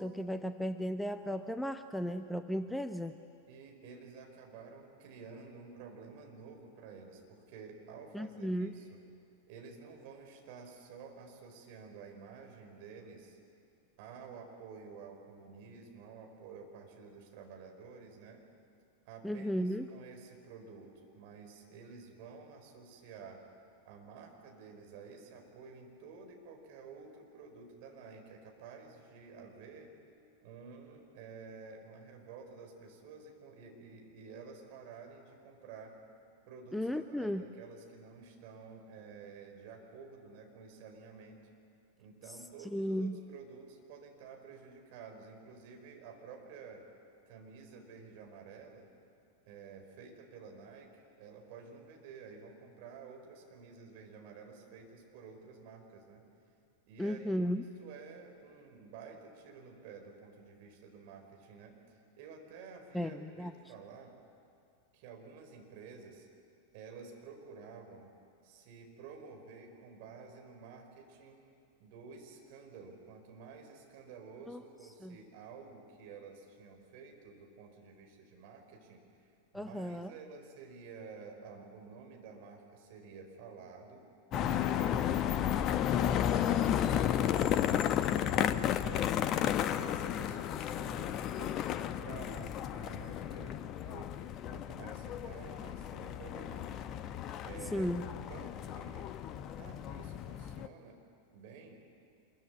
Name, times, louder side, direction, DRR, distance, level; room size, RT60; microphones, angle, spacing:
voice 1, 0.0-3.2 8.1-8.7 19.2-19.9 36.7-37.4 42.7-43.2 57.0-57.6 62.9-63.5 74.5-74.6 75.0-75.2 79.5-80.1 97.7-98.0, equal, 5° left, 9 dB, 0.8 m, -35 dB
voice 2, 3.5-9.0 9.5-13.4 14.0-18.4 19.0-19.6 19.9-23.4 23.8-29.9 30.4-36.0 36.4-41.5 42.0-46.9 47.2-48.9 49.4-50.9 51.2-56.2 56.9-57.4 57.8-64.1 64.9-66.3 66.7-68.1 68.4-71.4 71.8-79.0 79.5-84.0 84.4-89.4 89.7-94.1 94.5-96.9 97.4-97.9 98.3-99.1 99.6-101.0 101.3-101.8, right 5 dB, 45° right, 3 dB, 5.0 m, -51 dB
sound 1, 84.3-100.7, left 10 dB, 35° left, 0.9 m, -33 dB
25.5 x 22.5 x 9.8 m, 2.5 s
figure-of-eight pair, 90°, 0 cm